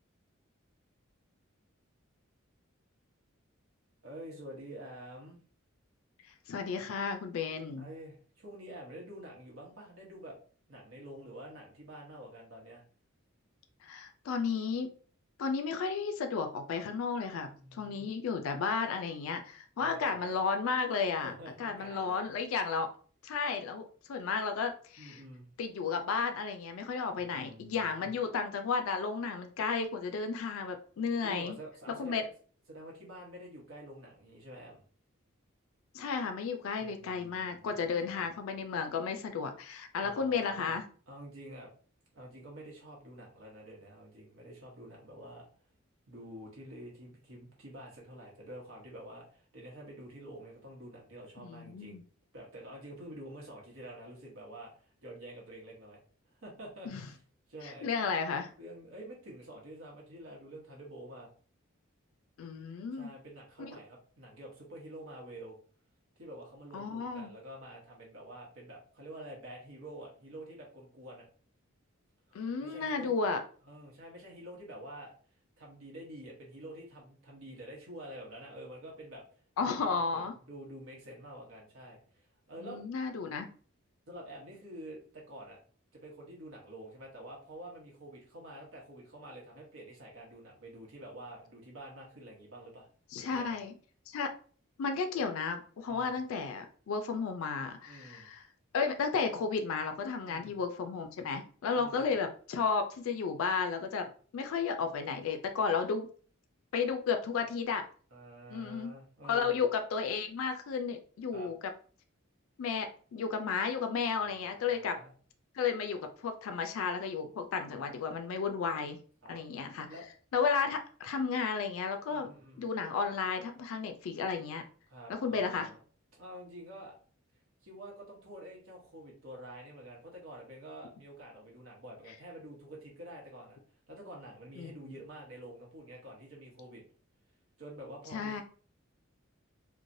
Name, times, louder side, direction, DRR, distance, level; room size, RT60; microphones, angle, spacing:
voice 1, 4.0-5.4 7.8-10.4 10.7-12.8 17.3-18.1 19.8-20.4 21.2-22.3 25.0-25.5 27.2-28.2 31.2-32.3 32.7-34.8 36.8-38.3 40.0-40.8 41.1-41.7 42.1-45.5 46.1-52.0 52.3-54.7 55.0-56.0 56.4-57.2 57.5-57.9 58.6-61.3 62.9-65.6 66.2-71.2 72.3-73.1 73.7-75.1 75.6-79.2 79.6-82.8 84.1-85.6 85.9-92.9 93.3-93.6 95.9-96.2 97.8-98.3 100.2-100.6 101.7-102.1 108.1-109.6 111.3-111.5 114.2-115.1 119.2-119.4 119.8-120.1 122.1-122.7 124.9-125.8 126.1-126.9 127.6-133.6 133.9-136.8 137.6-138.4, right 1 dB, 80° right, -2 dB, 1.0 m, -48 dB
voice 2, 6.5-7.9 13.8-14.9 15.4-21.3 21.6-22.9 23.2-23.8 24.1-25.2 25.6-31.6 32.0-32.2 35.9-40.9 51.4-52.0 56.9-57.0 57.6-58.5 62.4-63.1 63.6-63.7 66.7-67.3 72.3-73.4 79.6-80.3 82.6-83.5 93.1-93.7 94.1-94.3 94.8-98.4 98.7-104.1 104.3-106.1 106.7-107.8 108.5-108.9 109.2-111.6 112.6-115.0 115.5-119.0 119.3-119.9 120.3-122.3 122.6-124.6 125.1-125.7 134.6-134.7 138.1-138.4, left 5 dB, 80° left, 6 dB, 0.4 m, -33 dB
3.1 x 2.1 x 2.6 m, 0.42 s
head